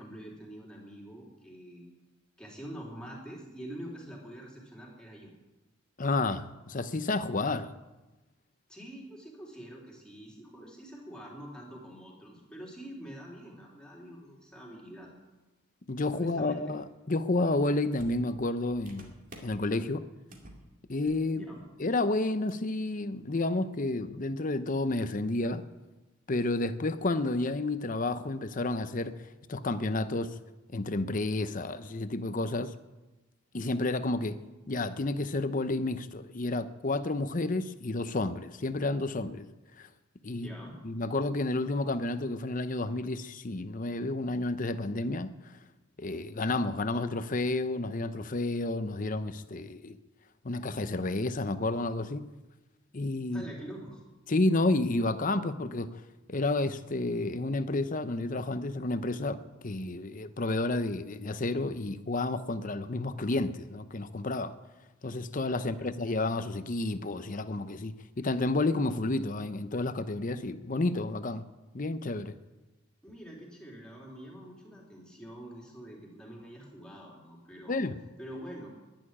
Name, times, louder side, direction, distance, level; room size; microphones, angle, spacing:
voice 1, 0.0-1.9 2.4-5.3 8.7-15.1 16.2-16.8 21.3-21.6 40.3-40.8 53.3-54.0 65.6-65.9 73.0-77.8 78.2-78.7, equal, 5° left, 3.5 m, -46 dB
voice 2, 6.0-7.7 15.9-19.1 19.4-20.0 20.9-21.4 21.8-25.6 26.3-29.1 29.5-30.3 30.7-32.7 33.5-34.4 34.7-39.5 39.8-39.9 40.2-40.5 40.8-45.3 46.0-50.0 50.4-52.2 52.9-53.4 54.3-55.9 56.3-64.5 65.0-71.4 71.7-72.3 77.7-78.0, left 2 dB, 40° left, 0.8 m, -30 dB
sound 1, 18.0-19.6 20.3-20.6 21.0-21.3 21.6-21.7 22.5-22.6, right 1 dB, 40° right, 2.3 m, -51 dB
11.0 x 11.0 x 9.9 m
head